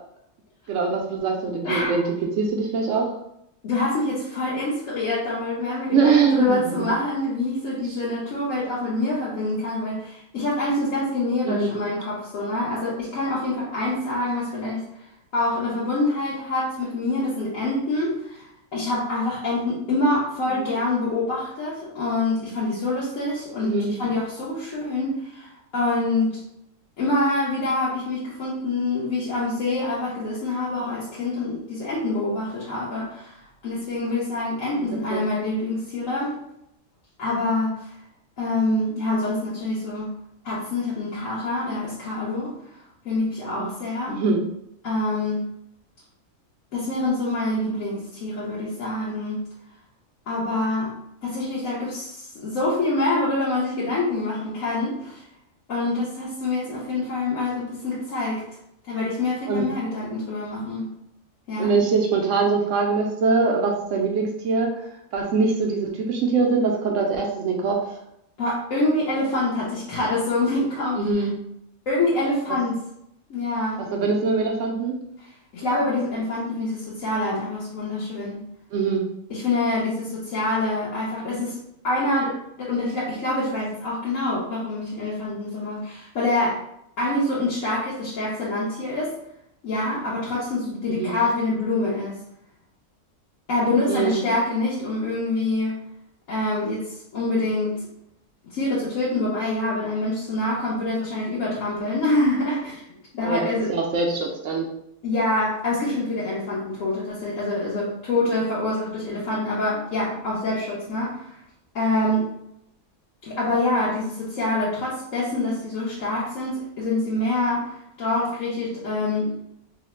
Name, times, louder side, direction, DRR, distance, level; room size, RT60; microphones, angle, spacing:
voice 1, 0.7-2.0 2.4-3.1 5.9-6.7 7.8-7.9 11.4-11.8 23.6-23.9 35.1-35.2 43.6-43.7 44.1-44.4 59.5-59.7 61.6-64.7 65.1-67.8 70.9-71.4 73.9-75.0 78.7-79.0 90.9-91.2 93.9-94.2 103.2-104.7, right 4 dB, 75° right, 1 dB, 0.9 m, -23 dB
voice 2, 1.6-2.1 3.6-14.8 15.3-26.4 27.0-36.4 37.2-37.9 38.4-40.1 40.4-42.6 43.0-44.2 44.8-45.4 46.7-49.4 50.3-50.9 51.2-55.2 55.7-58.4 58.9-60.9 61.5-61.7 68.4-71.0 71.9-72.8 73.3-73.8 75.2-78.4 79.3-81.6 81.8-86.6 87.0-89.1 89.6-92.2 93.5-95.8 96.3-97.8 98.4-102.8 103.1-103.7 105.0-111.4 111.7-112.3 113.2-119.3, left 2 dB, 85° left, -8 dB, 1.3 m, -26 dB
3.1 x 2.1 x 4.2 m, 0.77 s
omnidirectional pair, 1.3 m